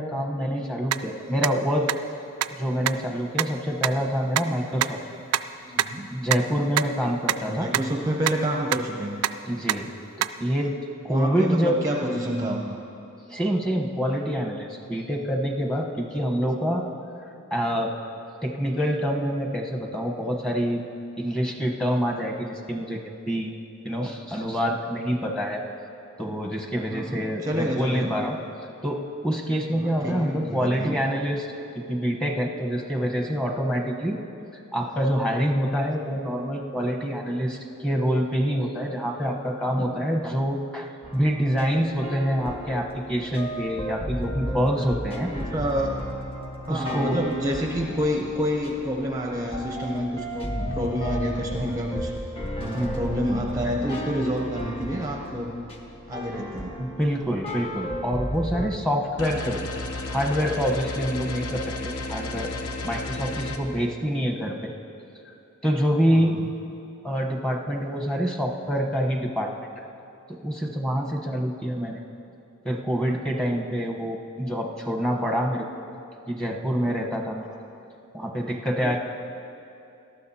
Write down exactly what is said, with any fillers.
काम मैंने चालू किया, मेरा वर्क जो मैंने चालू किया सबसे पहला था मेरा माइक्रोसॉफ्ट। जयपुर में मैं काम करता था। माइक्रोसॉफ्ट में पहले काम कर चुके हैं जी। ये कोविड जब क्या पोजीशन था आपका? Same same quality analyst. BTech करने के बाद, क्योंकि हम लोग का टेक्निकल टर्म में मैं कैसे बताऊँ, बहुत सारी इंग्लिश की टर्म आ जाएगी जिसकी मुझे हिंदी यू नो अनुवाद नहीं पता है, तो जिसकी वजह से मैं बोल नहीं पा रहा हूँ। तो उस केस में क्या होता है, हम लोग क्वालिटी एनालिस्ट क्योंकि बीटेक है तो जिसकी वजह से ऑटोमेटिकली आपका जो हायरिंग होता है वो नॉर्मल क्वालिटी एनालिस्ट के रोल पे ही होता है, जहाँ पे आपका काम होता है जो भी डिज़ाइंस होते हैं आपके एप्लीकेशन के या फिर जो भी बग्स होते हैं उसको, मतलब जैसे कि कोई कोई प्रॉब्लम आ गया सिस्टम में, कुछ प्रॉब्लम आ गया कस्टमर का कुछ प्रॉब्लम आता है तो उसको रिजॉल्व करने के लिए आप आगे देते हैं। बिल्कुल बिल्कुल। और वो सारे सॉफ्टवेयर सर्विस, हार्डवेयर का ऑब्वियसली हम लोग नहीं कर सकते, हार्डवेयर माइक्रोसॉफ्ट किसी को भेजती नहीं है घर पे, तो जो भी डिपार्टमेंट है वो सारे सॉफ्टवेयर का ही डिपार्टमेंट है। तो उस वहाँ से चालू किया मैंने। फिर कोविड के टाइम पे वो जॉब छोड़ना पड़ा मेरे को, कि जयपुर में रहता था मैं, वहाँ पे दिक्कतें आ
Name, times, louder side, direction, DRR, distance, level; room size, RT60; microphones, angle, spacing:
voice 1, 0.0-1.9 2.6-5.0 6.1-7.7 9.4-9.9 10.2-10.7 11.0-11.8 13.3-16.9 17.5-17.9 18.4-20.8 21.2-23.0 23.3-23.5 23.8-25.6 26.2-28.4 28.8-31.5 31.9-34.2 34.7-45.3 46.7-47.2 52.7-53.0 56.8-59.6 60.1-62.5 62.8-64.7 65.2-65.3 65.6-66.4 67.0-69.5 70.4-72.0 72.6-75.6 76.3-77.4 78.1-79.0, equal, 5° left, 0 dB, 1.0 m, -26 dB
sound 1, 0.9-1.0 1.4-1.5 1.9-2.0 2.4-2.5 2.9-3.0 3.4-3.5 3.8-3.9 4.4-4.5 4.8-4.9 5.3-5.4 5.8-5.9 6.3-6.4 6.8-6.9 7.3-7.4 7.7-7.8 8.2-8.3 8.7-8.8 9.2-9.3 9.7-9.8 10.2-10.3, right 12 dB, 85° right, 0.4 m, -22 dB
voice 2, 5.6-6.1 7.3-9.2 11.1-12.8 26.9-28.1 29.7-31.0 45.3-46.0 46.7-52.1 52.6-55.6 56.1-56.8 66.1-66.5 77.4-77.5 78.8-79.0, equal, 15° right, 1 dB, 0.6 m, -28 dB
sound 2, 41.0-58.7, equal, 25° left, 1.1 m, -34 dB
sound 3, 59.2-63.6, left 2 dB, 75° left, 0.8 m, -33 dB
19.0 x 12.5 x 2.8 m, 2.7 s
head